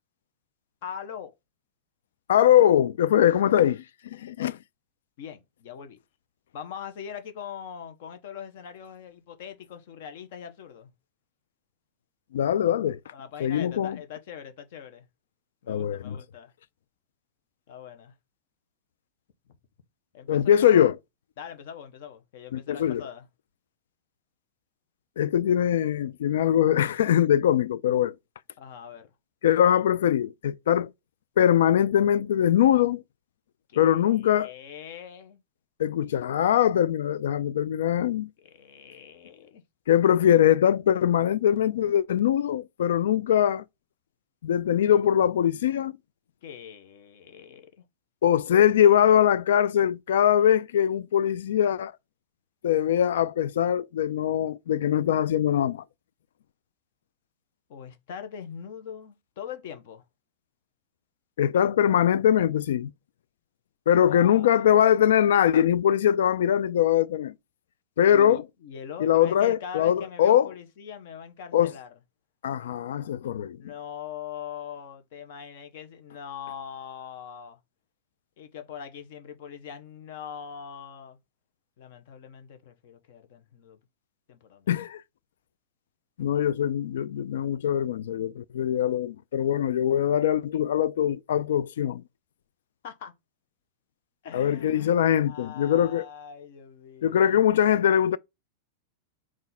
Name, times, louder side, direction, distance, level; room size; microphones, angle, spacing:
voice 1, 0.8-1.3 5.2-6.0 6.5-10.9 13.1-15.1 15.6-16.5 17.7-18.1 20.1-20.9 21.4-23.3 28.6-29.1 33.7-33.8 34.2-35.4 38.4-39.6 46.4-47.8 57.7-60.0 63.9-64.7 68.1-71.9 73.4-77.6 78.4-81.2 81.8-83.8 84.3-84.7 92.8-93.1 94.2-94.9 95.3-97.3, left 8 dB, 45° left, 0.8 m, -42 dB
voice 2, 2.3-4.6 12.3-13.0 13.4-14.0 15.7-16.2 20.3-21.0 22.5-23.0 25.2-28.1 29.4-30.9 31.4-33.0 33.8-34.5 35.8-38.3 39.9-43.6 44.4-46.0 48.2-51.9 52.6-55.8 61.4-62.9 63.9-67.3 68.0-68.4 69.0-70.5 71.5-71.7 72.4-73.6 84.7-85.0 86.2-92.0 94.3-96.1 97.0-98.2, left 10 dB, 80° left, 0.3 m, -22 dB
4.2 x 2.4 x 3.9 m
supercardioid pair, 180°, 0 cm